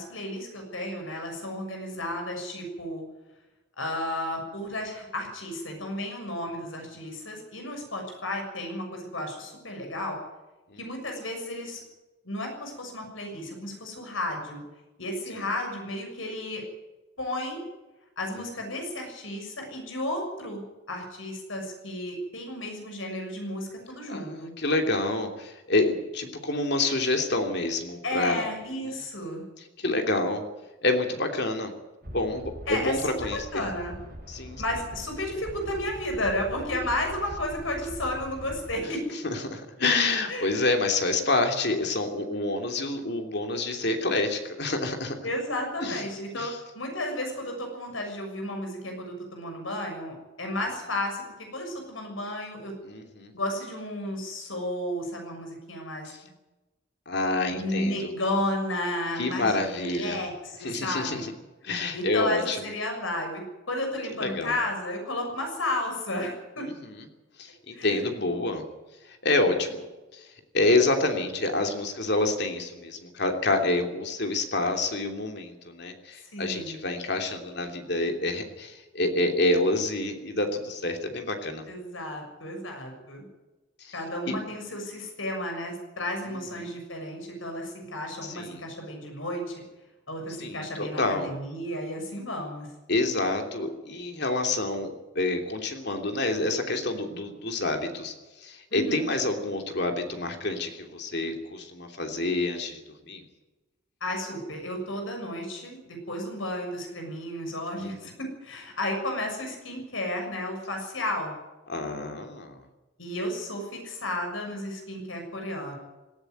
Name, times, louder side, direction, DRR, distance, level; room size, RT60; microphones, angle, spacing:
voice 1, 0.0-3.0 3.8-10.2 10.8-11.8 12.2-14.6 15.0-16.6 17.2-17.6 18.2-20.6 20.9-24.5 28.0-29.4 32.7-33.0 33.5-33.9 34.6-39.0 40.3-40.7 45.2-51.2 51.5-52.7 53.3-56.3 57.5-61.2 61.9-63.4 63.7-66.7 67.7-68.0 76.2-76.8 81.7-83.2 83.9-89.4 90.1-92.7 98.7-99.0 104.0-111.3 113.0-115.7, left 1 dB, 75° left, 3 dB, 6.7 m, -33 dB
voice 2, 24.1-28.4 28.8-29.0 29.8-30.4 30.8-31.7 32.1-33.6 34.3-34.6 39.3-39.4 39.8-45.1 45.8-46.0 46.3-46.6 52.8-53.3 57.1-58.1 59.2-60.2 60.6-61.3 61.6-62.6 64.2-64.6 66.6-67.0 67.4-68.6 69.2-69.8 70.1-70.2 70.5-81.6 83.8-83.9 84.3-84.4 86.3-86.7 88.2-88.6 90.4-91.3 92.9-98.1 98.4-102.8 103.1-103.2 107.8-108.1 111.7-112.6, left 2 dB, 55° left, 4 dB, 3.0 m, -28 dB
sound 1, 32.0-38.8, equal, 45° right, 5.0 m, -42 dB
18.5 x 16.0 x 9.5 m, 1.1 s
head